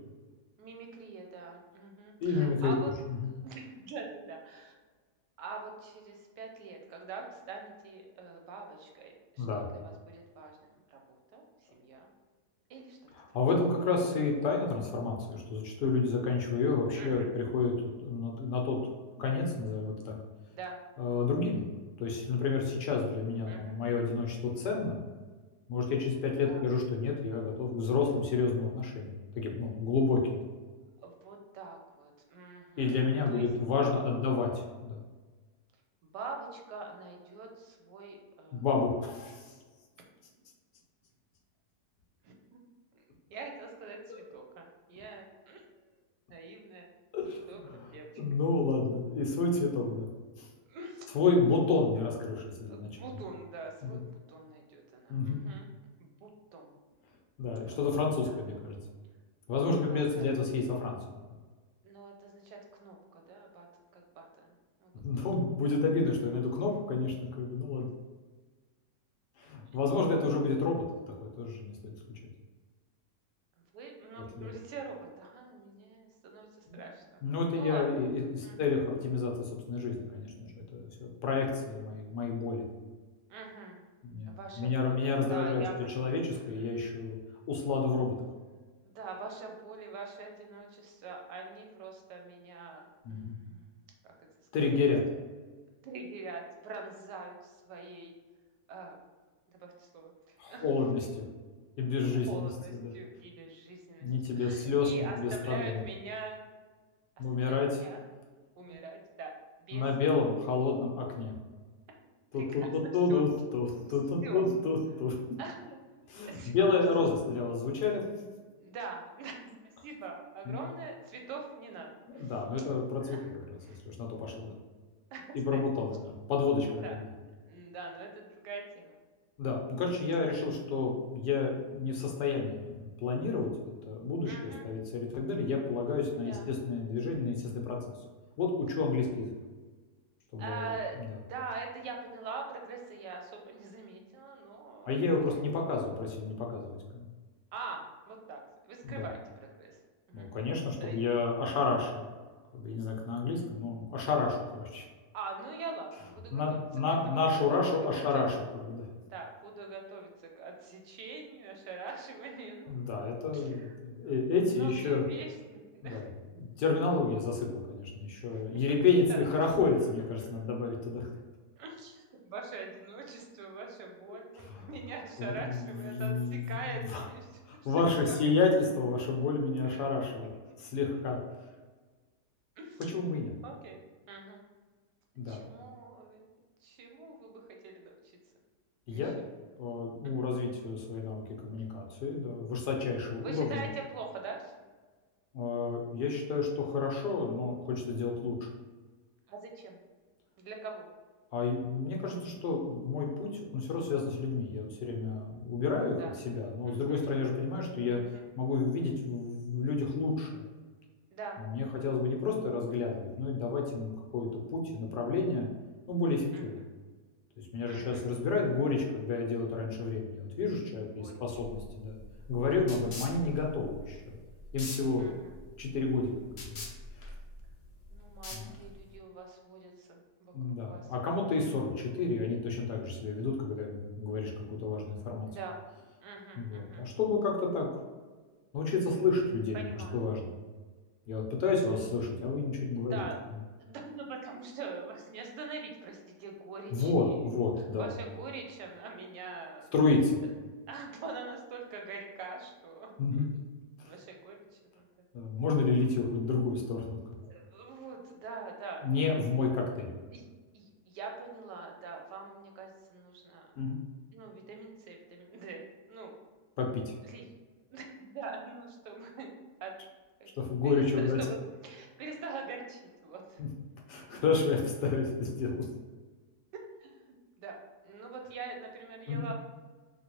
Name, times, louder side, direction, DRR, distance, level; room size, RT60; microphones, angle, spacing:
voice 1, 0.6-2.9 3.2-4.7 5.4-12.1 12.7-13.1 17.0-17.3 20.5-20.8 23.5-23.7 26.4-26.6 31.0-33.0 33.3-33.7 36.1-38.6 42.2-42.6 42.9-43.0 43.3-45.6 46.3-46.9 47.5-48.1 50.7-51.1 52.7-55.7 56.0-56.8 57.7-58.3 59.7-60.3 61.8-63.7 63.9-64.5 64.8-65.4 66.3-66.4 73.7-77.2 77.5-78.0 78.4-78.7 83.3-83.8 84.3-85.0 85.2-86.2 88.9-92.8 93.1-93.6 95.8-98.1 98.7-99.0 99.6-100.1 100.5-100.7 102.1-104.1 104.4-106.4 107.2-108.0 108.6-109.3 109.6-109.9 112.3-112.7 113.1-113.2 114.2-114.4 115.4-115.8 116.3-116.7 118.6-119.5 119.8-122.7 123.0-123.3 123.6-123.8 125.1-125.2 125.5-125.6 126.8-127.0 127.4-129.0 134.2-134.6 136.1-136.5 140.4-141.0 141.3-145.4 147.5-149.2 149.6-149.8 150.1-150.5 150.8-151.0 155.1-156.6 156.9-157.2 157.5-158.3 159.0-162.9 163.3-163.7 164.0-164.1 164.5-166.1 168.3-168.4 169.1-169.2 170.2-170.4 171.6-177.7 178.1-178.4 179.6-179.9 180.9-181.0 182.6-182.9 183.4-183.8 184.1-184.4 185.3-186.3 186.6-187.9 188.9-189.1 190.0-190.2 191.0-191.1 193.2-194.6 199.3-199.8 200.4-200.9 206.0-206.1 206.7-207.1 207.9-208.2 211.1-211.4 216.3-216.4 217.7-218.0 221.0-221.4 223.0-223.1 225.0-225.3 227.9-230.9 235.3-235.6 236.0-236.9 239.5-240.0 242.7-243.2 243.6-247.2 247.8-249.7 250.7-253.2 253.9-254.9 257.2-259.4 260.1-260.2 260.5-263.5 264.1-265.6 265.9-266.1 267.0-267.2 267.7-269.3 269.6-269.7 270.2-270.3 270.6-273.4 276.5-277.6 277.8-279.3, right 4 dB, 90° right, 2 dB, 1.3 m, -44 dB
voice 2, 2.2-2.7 3.2-3.3 9.4-9.6 13.1-18.8 19.2-20.1 21.0-21.6 22.0-25.0 25.7-30.4 32.8-34.5 34.8-35.0 38.5-39.5 44.1-44.2 47.1-50.1 50.4-50.5 51.1-53.0 53.8-54.0 55.1-55.4 57.4-58.8 59.5-61.0 64.9-67.9 69.4-70.8 71.2-72.2 74.2-74.5 76.7-76.8 77.2-79.3 79.7-82.6 84.0-85.6 86.0-87.2 87.5-88.2 93.0-93.4 94.5-95.0 100.4-101.2 101.8-102.9 104.0-105.8 107.2-107.7 109.7-111.3 112.3-112.6 112.9-115.2 116.1-118.0 120.4-120.6 122.1-123.4 123.8-124.5 125.3-127.0 129.4-133.5 133.9-137.8 138.4-139.3 140.3-140.7 141.0-141.1 144.9-147.1 148.8-149.1 150.1-152.1 152.5-154.8 156.3-158.9 162.7-165.0 165.8-166.1 166.4-171.1 174.3-174.7 175.2-177.0 177.5-180.3 180.6-181.2 182.9-183.3 185.2-185.4 188.9-189.1 189.6-193.6 195.3-198.5 201.3-208.0 208.4-210.4 211.4-215.5 215.9-216.6 217.4-222.0 222.3-224.1 224.5-225.1 225.6-226.1 226.4-226.7 228.3-228.5 230.3-235.3 236.4-237.8 238.5-239.7 239.9-240.2 241.1-243.0 246.7-247.9 249.7-250.2 253.0-253.3 253.8-253.9 255.1-257.0 258.8-259.9 263.6-263.8 266.6-267.0 270.4-271.2 273.4-273.5 273.9-275.7 279.1-279.3, left 4 dB, 80° left, 1 dB, 1.3 m, -30 dB
sound 1, 221.3-229.0, left 2 dB, 60° left, 0.7 m, -45 dB
3.1 x 2.9 x 2.9 m, 1.3 s
omnidirectional pair, 1.8 m